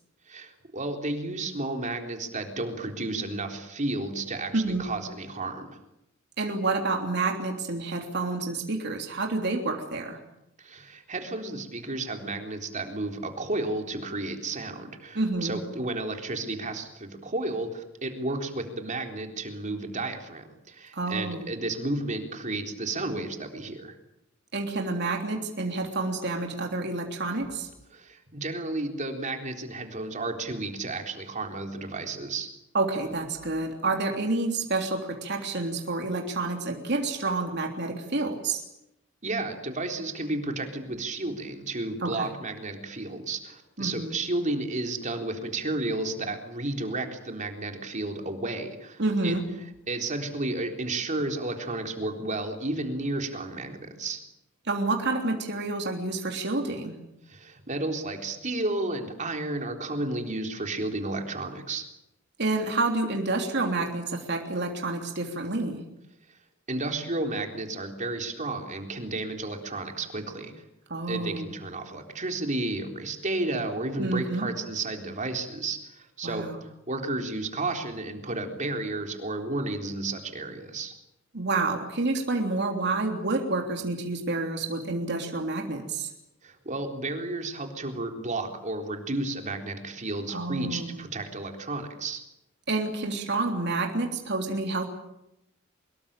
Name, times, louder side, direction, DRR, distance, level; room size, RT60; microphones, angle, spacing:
voice 1, 0.3-5.8 10.6-24.0 27.9-32.5 39.2-49.3 49.9-54.2 57.3-61.9 66.7-70.5 71.1-76.5 76.9-80.9 86.4-92.2, right 2 dB, 40° right, 4 dB, 3.9 m, -32 dB
voice 2, 4.5-4.9 6.4-10.2 15.1-15.6 20.9-21.5 24.5-27.7 32.7-38.6 42.0-42.3 43.8-44.1 49.0-49.4 54.6-57.0 62.4-65.8 70.9-71.5 74.0-74.5 76.2-76.6 81.3-86.1 90.3-90.9 92.7-94.9, right 3 dB, 55° right, 2 dB, 3.3 m, -29 dB
24.5 x 21.5 x 9.0 m, 0.85 s
head